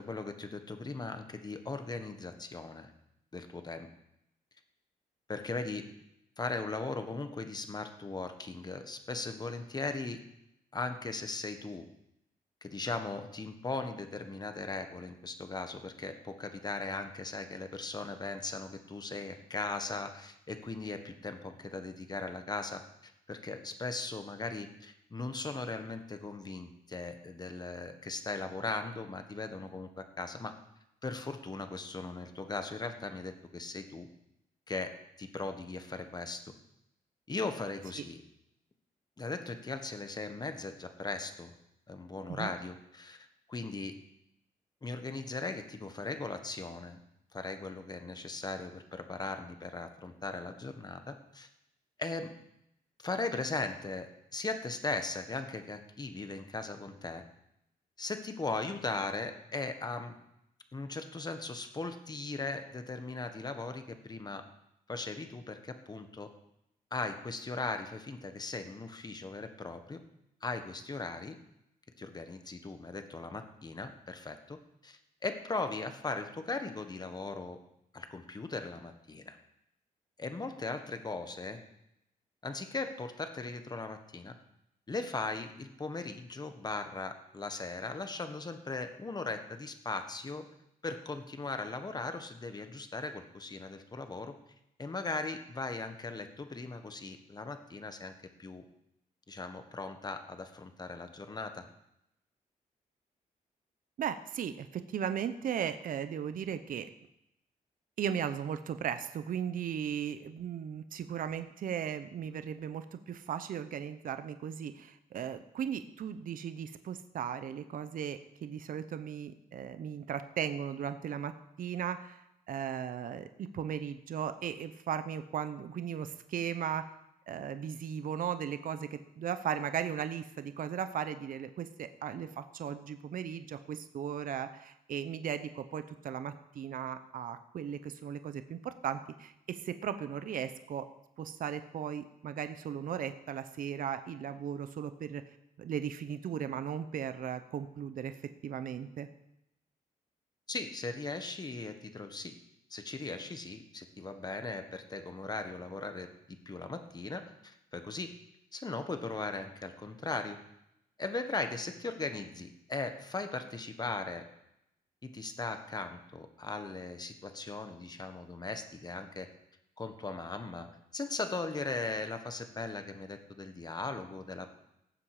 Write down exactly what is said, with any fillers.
quello che ti ho detto prima anche di organizzazione del tuo tempo. Perché vedi, fare un lavoro comunque di smart working, spesso e volentieri, anche se sei tu che diciamo ti imponi determinate regole in questo caso, perché può capitare anche, sai, che le persone pensano che tu sei a casa e quindi hai più tempo anche da dedicare alla casa, perché spesso magari non sono realmente convinte del che stai lavorando, ma ti vedono comunque a casa. Ma per fortuna questo non è il tuo caso. In realtà mi hai detto che sei tu che ti prodighi a fare questo. Io farei Sì. così. Da detto che ti alzi alle sei e mezza è già presto, è un buon Mh-mh. orario. Quindi mi organizzerei che tipo farei colazione, farei quello che è necessario per prepararmi per affrontare la giornata e farei presente sia a te stessa che anche che a chi vive in casa con te, se ti può aiutare e a in un certo senso sfoltire determinati lavori che prima facevi tu, perché appunto hai questi orari, fai finta che sei in un ufficio vero e proprio, hai questi orari che ti organizzi tu, m'hai detto la mattina, perfetto, e provi a fare il tuo carico di lavoro al computer la mattina. E molte altre cose, anziché portartele dietro la mattina, le fai il pomeriggio barra la sera, lasciando sempre un'oretta di spazio per continuare a lavorare o se devi aggiustare qualcosina del tuo lavoro e magari vai anche a letto prima, così la mattina sei anche più, diciamo, pronta ad affrontare la giornata. Beh, sì, effettivamente, ehm, devo dire che io mi alzo molto presto, quindi, mhmm, sicuramente mi verrebbe molto più facile organizzarmi così. Ehm, quindi tu dici di spostare le cose che di solito mi ehm, mi intrattengono durante la mattina, ehm, il pomeriggio e e farmi quan quindi uno schema, ehm, visivo, no, delle cose che da fare, magari una lista di cose da fare e dire: "Le queste a le faccio oggi pomeriggio a quest'ora", e mi dedico poi tutta la mattina a quelle che sono le cose più importanti e se proprio non riesco, spostare poi magari solo un' oretta la sera il lavoro solo per le rifiniture, ma non per concludere effettivamente. Sì, se riesci e ti tro sì, se ci riesci sì, se ti va bene per te come orario lavorare di più la mattina, fai così, se no puoi provare anche al contrario e vedrai che se ti organizzi e fai partecipare chi ti sta accanto alle situazioni, diciamo, domestiche, anche con tua mamma, senza togliere la fase bella che mi hai detto del dialogo, della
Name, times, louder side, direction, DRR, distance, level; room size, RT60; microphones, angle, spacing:
voice 1, 0.0-2.9 3.3-3.9 5.3-5.9 6.4-10.2 10.7-11.9 12.6-30.5 31.0-34.1 34.7-36.5 37.3-38.2 39.2-41.5 41.9-44.0 44.8-47.0 47.3-51.5 52.0-52.3 53.0-57.2 58.0-60.2 60.7-64.4 64.9-66.3 66.9-70.0 70.4-71.4 72.0-77.6 77.9-79.4 80.2-81.6 82.4-84.4 84.9-90.5 90.8-94.4 94.8-98.1 98.4-98.7 99.3-101.7 150.5-152.4 152.7-158.1 158.5-160.4 161.0-164.3 165.0-169.3 169.8-170.7 170.9-174.5, left 3 dB, 25° left, 8 dB, 1.4 m, -38 dB
voice 2, 104.0-106.9 108.0-126.9 127.3-140.9 141.2-145.2 145.6-149.1, right 8 dB, 70° right, 11 dB, 0.8 m, -37 dB
18.0 x 7.6 x 4.9 m, 0.81 s
cardioid pair, 90°, 15 cm